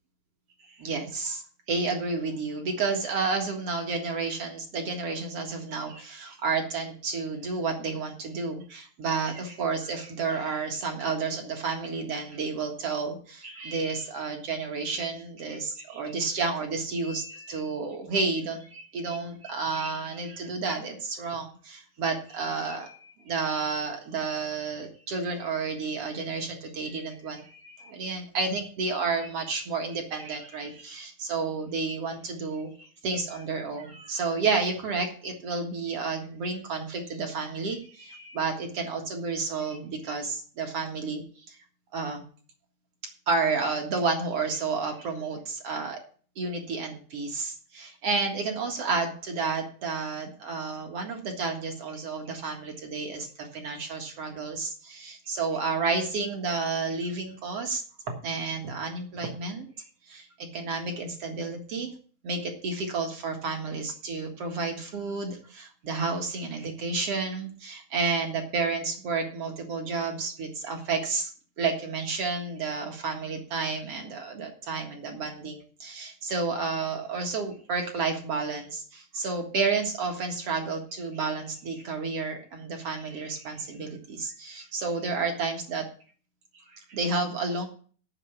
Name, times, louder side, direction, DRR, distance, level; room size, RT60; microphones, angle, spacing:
voice 1, 0.6-1.4 1.7-41.6 41.9-42.2 43.3-46.0 46.4-59.7 60.1-61.9 62.2-71.3 71.6-85.9 86.5-87.7, right 4 dB, 50° right, 3 dB, 2.3 m, -31 dB
8.9 x 6.7 x 8.4 m, 0.43 s
omnidirectional pair, 3.9 m